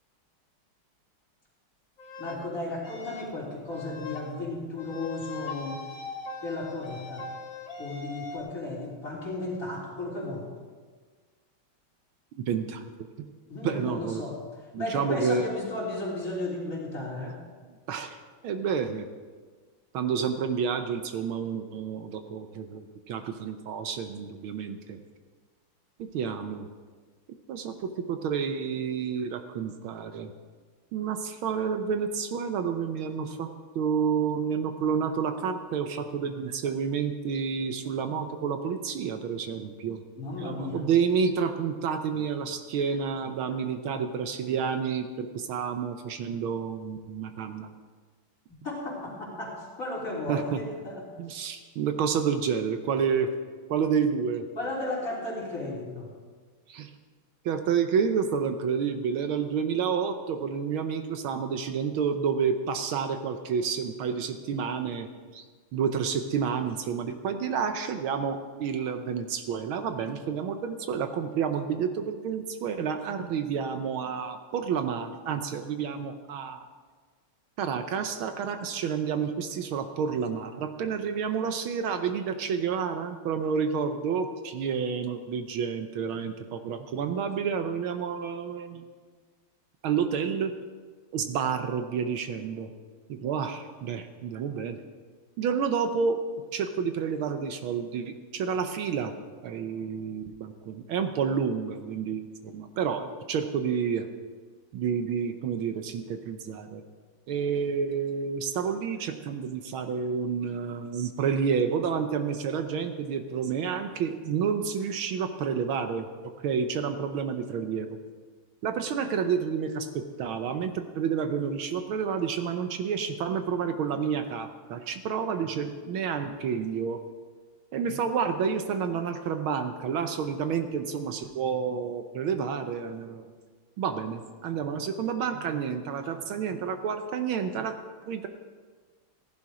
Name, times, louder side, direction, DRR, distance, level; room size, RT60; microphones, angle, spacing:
sound 1, 2.0-2.4 2.8-3.3 3.7-4.2 4.8-8.4, left 3 dB, 60° left, 2.5 m, -40 dB
voice 1, 2.2-5.8 6.4-7.3 7.8-10.5 13.5-14.4 14.8-17.4 40.2-40.9 48.6-51.0 54.6-56.1, left 2 dB, 35° left, -5 dB, 3.7 m, -34 dB
voice 2, 12.5-12.8 13.2-13.3 13.6-14.2 14.7-15.5 17.1-17.3 17.9-18.2 18.4-19.1 19.9-25.0 26.0-26.7 27.5-30.3 30.9-33.5 33.7-40.0 40.4-47.7 50.3-50.6 51.2-53.3 53.7-54.4 56.7-56.9 57.4-65.4 65.7-76.7 77.6-88.8 89.8-90.5 91.1-92.7 93.1-94.8 95.4-96.2 96.5-99.1 99.4-104.1 104.7-106.8 107.3-116.1 116.4-118.0 118.6-127.0 127.7-133.2 133.8-137.7 138.0-138.3, right 6 dB, 75° right, 7 dB, 1.6 m, -29 dB
15.0 x 11.5 x 4.9 m, 1.5 s
omnidirectional pair, 2.4 m